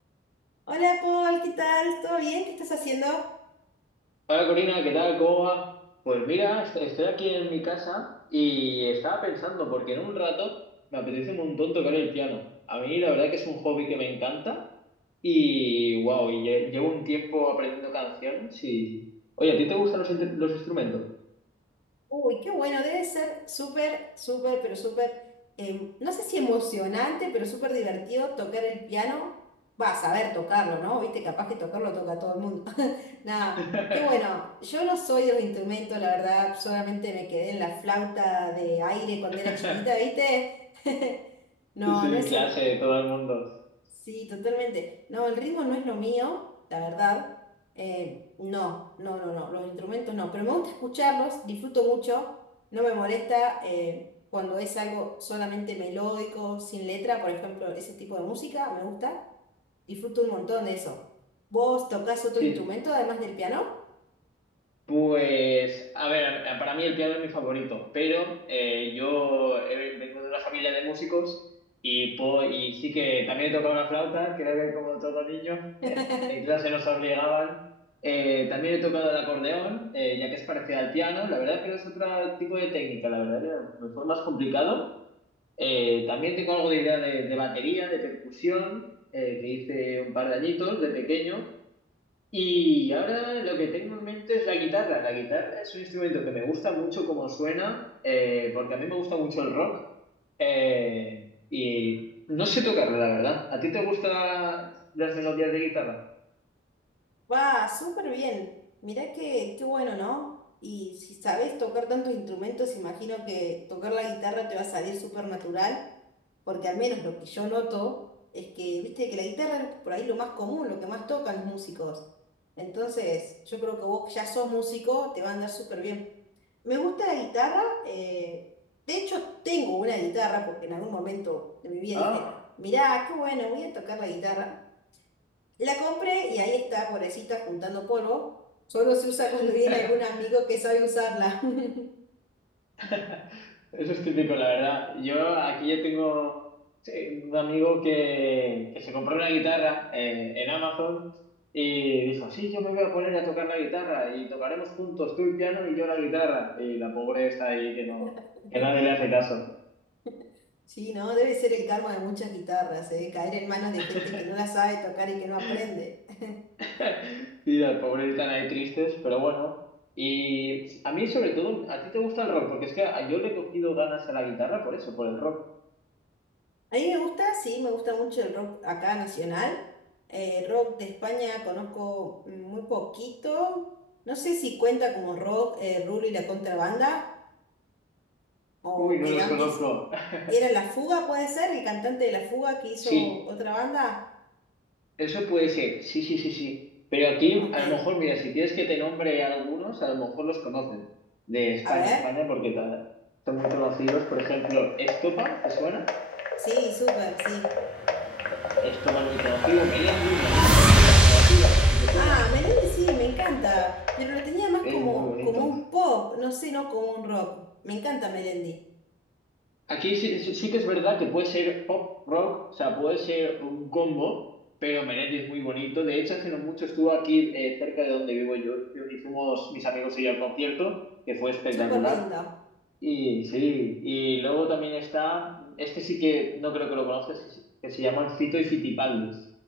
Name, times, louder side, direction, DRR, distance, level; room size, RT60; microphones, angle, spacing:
voice 1, 0.7-3.2 22.1-25.1 25.6-29.3 29.8-33.6 33.9-40.5 40.8-41.2 41.8-42.5 44.1-44.8 45.1-46.4 46.7-47.2 47.8-48.7 49.0-52.3 52.7-54.0 54.3-59.2 59.9-61.0 61.5-63.7 75.8-76.3 107.3-108.5 108.8-110.3 110.6-115.8 116.5-118.0 118.3-122.0 122.6-126.0 126.6-128.4 128.9-132.2 132.6-134.6 135.6-138.2 138.7-141.9 158.0-158.1 158.6-158.7 160.8-165.9 166.2-166.4 176.7-179.6 180.1-183.6 184.1-187.0 188.6-189.5 190.3-194.0 197.4-197.8 201.6-202.0 206.4-207.5 211.9-217.3 217.6-218.6 231.6-232.3, left 1 dB, 75° left, 0 dB, 1.2 m, -28 dB
voice 2, 4.3-5.7 6.0-8.0 8.3-10.5 10.9-12.4 12.7-14.6 15.2-19.0 19.4-21.0 33.6-34.1 39.4-39.8 41.9-43.4 62.4-62.5 64.9-71.4 71.8-75.6 75.9-76.0 76.3-77.6 78.0-84.8 85.6-88.8 89.1-91.4 92.3-99.8 100.4-101.3 101.5-102.0 102.3-104.7 104.9-106.0 131.9-132.3 139.7-139.9 142.8-146.4 146.8-151.0 151.5-158.1 158.5-159.4 163.8-164.2 165.4-165.6 166.6-169.5 170.0-175.3 188.8-190.3 192.8-193.1 195.0-196.5 196.9-200.8 201.3-202.8 203.3-205.8 208.6-212.2 214.6-215.5 219.7-224.2 224.6-230.7 231.1-232.0 232.8-239.2, left 1 dB, 35° left, -1 dB, 1.2 m, -27 dB
sound 1, 203.4-214.2, left 4 dB, 50° left, 0.5 m, -30 dB
sound 2, 208.7-213.6, equal, 5° right, 0.5 m, -21 dB
8.2 x 6.2 x 2.8 m, 0.76 s
head